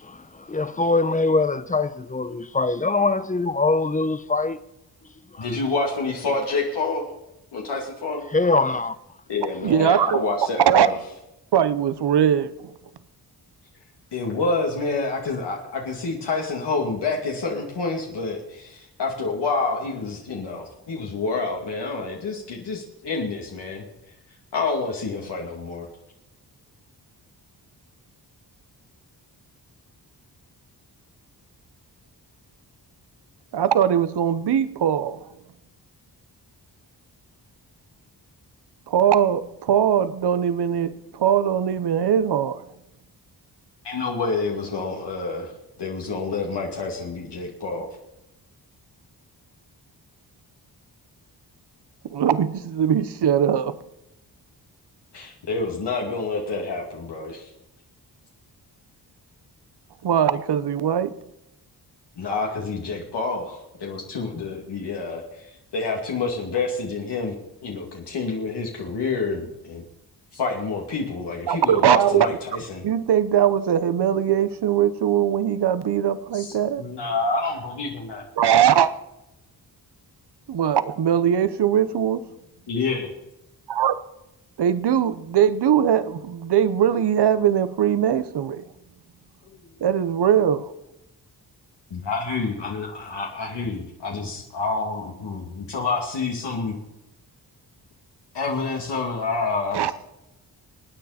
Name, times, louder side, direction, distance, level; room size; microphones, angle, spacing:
voice 1, 0.0-4.6 5.3-5.5 8.3-9.0, left 3 dB, 20° left, 0.8 m, -23 dB
voice 2, 5.4-7.1 7.5-8.3 9.3-11.0 14.1-23.8 24.5-25.9 43.8-45.5 45.8-47.9 55.1-57.5 62.2-65.2 65.7-67.3 67.6-69.8 70.3-72.8 76.3-78.2 82.7-83.1 89.5-89.6 91.9-96.7 98.3-99.9, left 3 dB, 85° left, 2.5 m, -28 dB
voice 3, 9.6-10.2 10.7-10.9 11.5-12.7 33.5-35.2 38.9-42.6 52.1-53.8 60.0-61.2 71.5-72.3 72.8-76.9 78.4-78.9 80.5-82.2 83.7-83.9 84.6-88.7 89.8-90.7 99.7-99.9, right 9 dB, 75° right, 0.9 m, -20 dB
26.0 x 9.4 x 4.3 m
wide cardioid pair, 95°, 40 cm